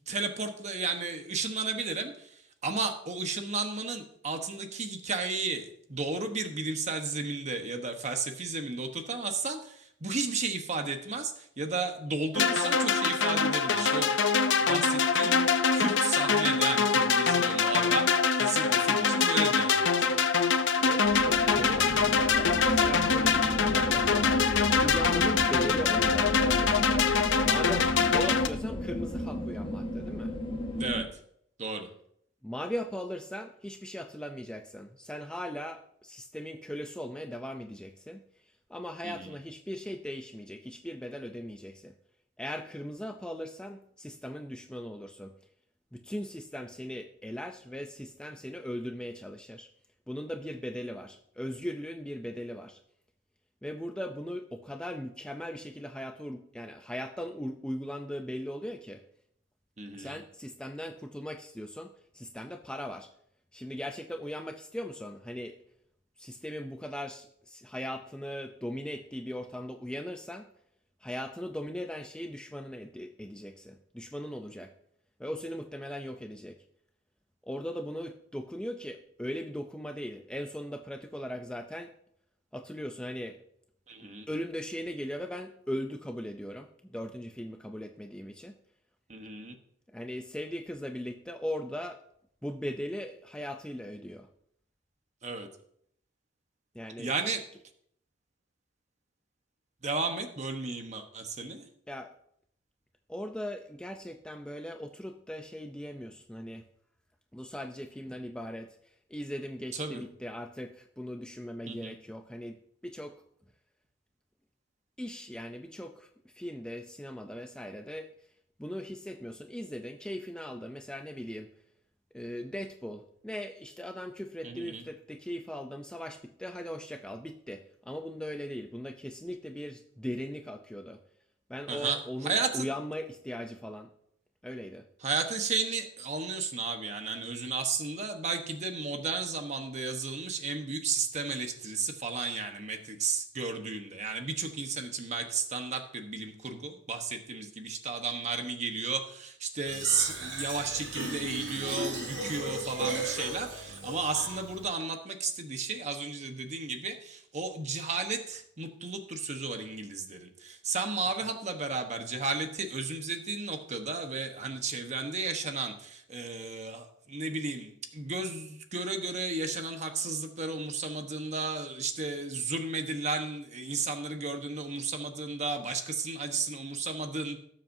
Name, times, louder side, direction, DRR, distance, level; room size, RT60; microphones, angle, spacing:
voice 1, 0.1-14.2 14.6-20.2 28.0-28.3 30.7-31.1 31.6-31.9 39.0-39.3 59.8-60.2 83.9-84.2 89.1-89.5 95.2-95.5 97.0-97.4 99.8-101.6 109.7-110.0 111.7-111.9 124.4-124.8 131.7-132.7 135.0-177.4, right 4 dB, 35° right, 6 dB, 1.1 m, -33 dB
sound 1, 12.3-28.5, left 5 dB, 65° left, 0.7 m, -24 dB
voice 2, 20.8-24.4 24.8-27.1 27.4-30.3 32.4-42.0 42.4-45.3 45.9-49.7 50.1-52.8 53.6-59.0 59.9-63.1 63.5-65.6 66.2-70.5 71.0-74.7 75.2-76.6 77.4-81.9 82.5-83.4 84.3-88.6 89.9-92.0 92.4-94.3 96.7-97.1 101.9-102.1 103.1-106.6 107.3-108.8 109.1-112.6 112.8-113.1 115.0-118.1 118.6-121.5 122.1-131.0 131.5-133.9 134.4-134.9, equal, 5° left, 5 dB, 0.5 m, -39 dB
sound 2, 21.0-31.0, left 1 dB, 25° left, 1.1 m, -34 dB
Fill (with liquid), 149.7-154.7, right 2 dB, 80° right, 4.5 m, -36 dB
18.0 x 7.4 x 2.7 m, 0.69 s
head